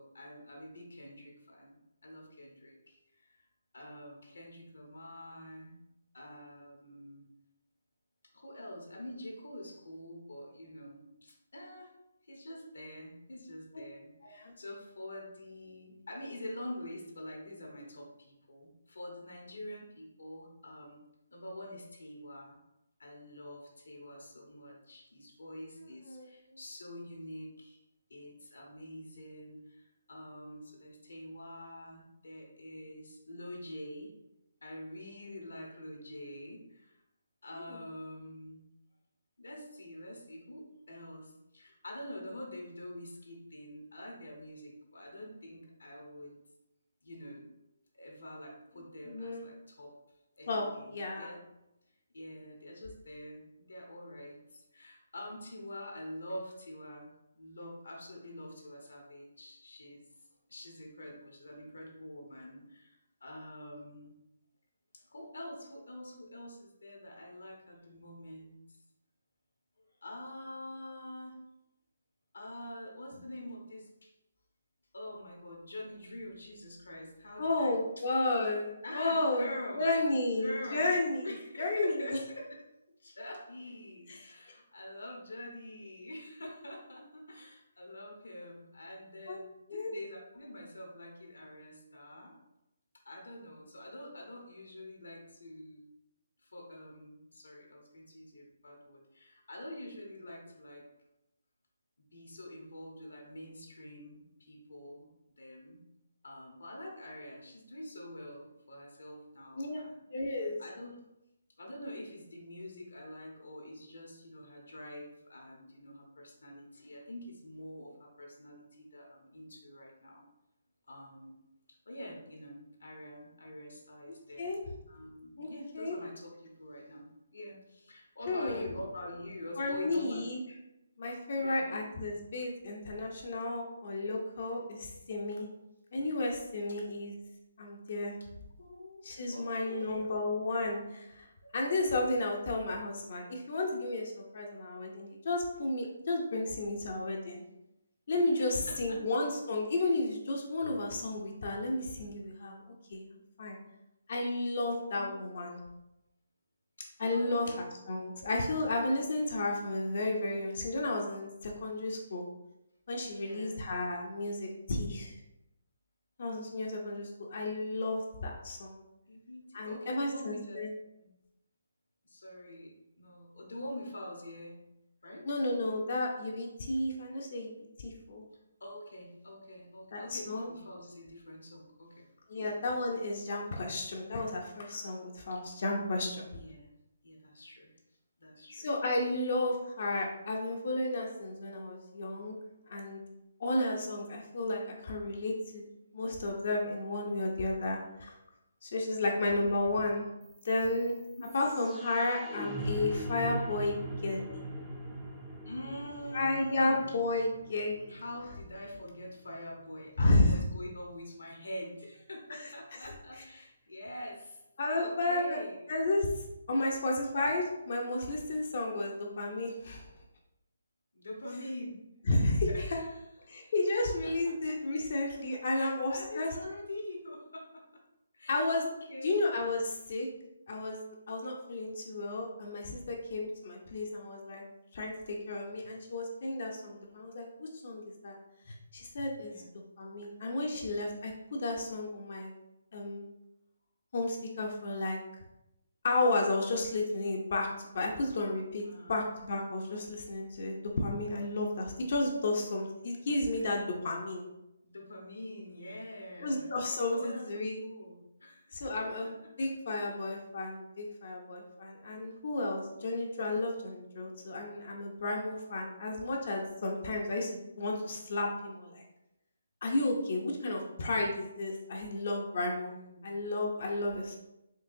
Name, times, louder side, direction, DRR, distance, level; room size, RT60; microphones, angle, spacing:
voice 1, 0.0-3.4 3.7-5.8 6.1-7.3 8.3-11.9 12.2-21.0 21.3-22.6 23.0-27.8 28.1-34.1 34.6-37.0 37.4-38.6 39.4-46.3 47.0-47.4 47.9-49.9 50.4-51.5 52.1-60.0 60.5-63.0 63.2-64.1 64.9-68.6 70.0-71.3 72.3-74.1 74.9-78.0 78.8-79.9 80.4-81.0 81.2-82.6 83.0-92.3 93.0-95.9 96.4-100.8 102.1-105.1 105.4-105.8 106.2-110.0 110.6-111.0 111.6-120.3 120.9-121.4 121.8-124.6 124.9-130.6 131.4-131.8 138.6-140.1 141.4-141.5 148.3-149.2 154.8-155.2 157.1-157.6 161.8-161.9 163.1-163.6 169.1-170.6 171.0-171.1 172.0-174.6 175.0-175.4 178.6-182.1 182.3-182.6 185.3-185.4 186.3-186.7 187.0-187.7 188.2-188.7 198.9-199.5 201.2-201.6 205.4-206.9 207.9-214.4 214.8-215.8 216.5-216.7 220.9-221.8 222.5-223.0 223.3-223.5 224.0-224.1 224.5-224.6 225.5-227.6 228.1-229.2 236.7-237.0 239.1-239.6 248.6-249.1 254.6-256.6 256.9-258.7 259.8-259.9 272.6-273.2, left 1 dB, 85° left, -1 dB, 1.0 m, -46 dB
voice 2, 14.2-14.5 26.1-26.3 37.7-37.8 49.0-49.5 50.5-50.7 50.9-51.3 77.4-79.5 79.8-81.2 81.6-82.2 84.1-84.3 89.3-89.4 89.7-89.9 109.6-109.8 110.1-110.6 124.4-124.6 125.4-125.5 125.7-126.0 128.3-128.7 129.6-130.4 131.0-135.5 135.9-137.1 137.6-138.1 139.0-141.3 141.5-147.4 148.1-152.6 152.9-153.0 153.4-153.6 154.1-155.6 157.0-162.2 162.9-165.1 166.2-168.8 169.5-170.7 175.2-177.5 177.8-178.2 179.9-180.5 182.3-186.3 188.5-192.4 192.7-193.0 193.4-198.1 198.6-200.0 200.4-201.0 201.3-203.8 204.0-204.4 206.1-207.9 210.0-210.3 214.6-215.4 215.7-219.9 222.1-222.8 223.3-226.3 228.3-228.7 229.0-230.1 230.5-234.4 234.7-238.2 238.5-239.4 239.8-242.3 242.7-243.0 243.9-245.0 245.8-247.5 247.7-254.2 256.2-257.6 258.5-268.8 269.6-272.7 273.0-274.2, left 2 dB, 55° left, 0 dB, 0.6 m, -32 dB
sound 1, 200.2-210.2, equal, 10° right, 0.6 m, -41 dB
4.6 x 2.8 x 2.7 m, 0.89 s
hypercardioid pair, 155°, 0 cm